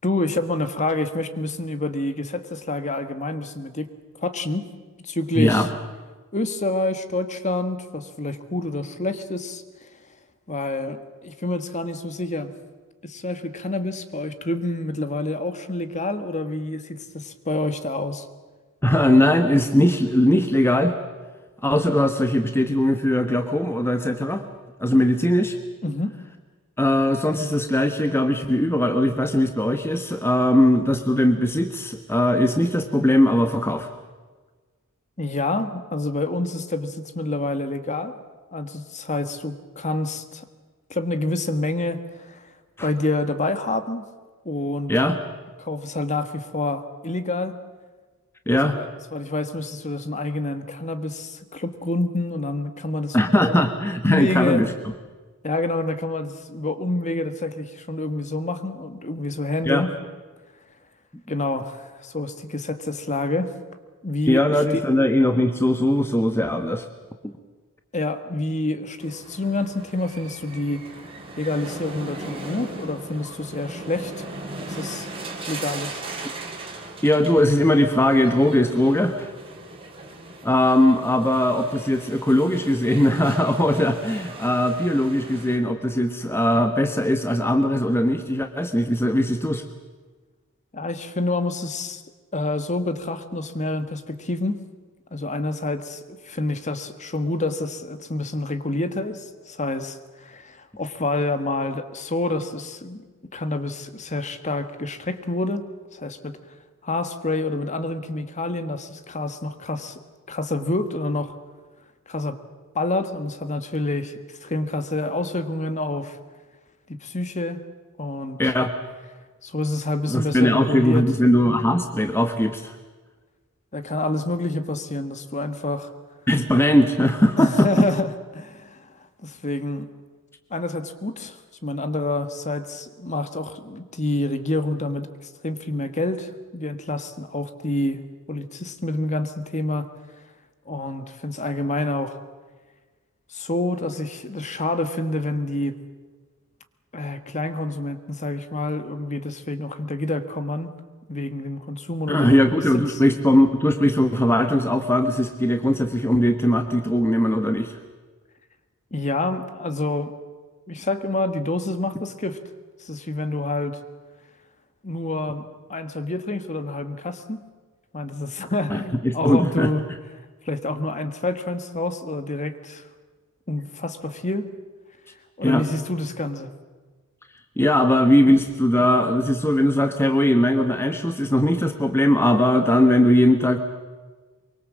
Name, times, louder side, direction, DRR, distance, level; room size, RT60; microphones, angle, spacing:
voice 1, 0.0-3.9 4.2-4.7 5.0-5.7 6.3-9.9 10.5-12.5 13.0-18.3 25.8-26.2 35.2-38.2 38.5-40.5 40.9-42.5 42.8-44.1 44.4-44.9 45.6-47.6 48.6-53.5 54.0-54.6 55.4-59.9 61.3-63.5 64.0-64.8 67.9-70.8 71.4-74.2 74.6-75.1 75.5-76.0 90.7-92.0 92.3-94.6 95.1-103.0 103.3-106.4 106.8-110.0 110.3-111.3 112.1-112.4 112.7-116.2 117.0-117.6 118.0-118.4 119.4-121.1 123.7-125.9 127.4-128.9 129.2-129.9 130.5-138.0 138.3-139.9 140.7-142.2 143.3-145.8 146.9-150.8 151.1-152.4 152.7-153.0 158.9-160.1 160.7-162.4 162.8-163.8 164.8-167.4 167.9-169.8 170.4-172.8 173.5-174.5 175.4-176.5, left 2 dB, 35° left, 10 dB, 1.5 m, -27 dB
voice 2, 5.4-5.7 18.8-20.9 21.6-24.4 24.8-25.6 26.8-33.9 42.8-42.9 44.9-45.2 48.5-48.8 53.1-54.7 59.7-59.9 64.3-66.9 67.2-67.3 77.0-79.3 80.4-89.6 118.4-118.7 120.1-122.7 126.3-127.9 152.1-157.7 168.7-169.7 175.4-175.7 177.6-183.6, left 1 dB, 10° left, 7 dB, 1.2 m, -20 dB
sound 1, 69.0-85.6, right 2 dB, 25° right, 3.5 m, -38 dB
24.5 x 23.5 x 7.5 m, 1.4 s
head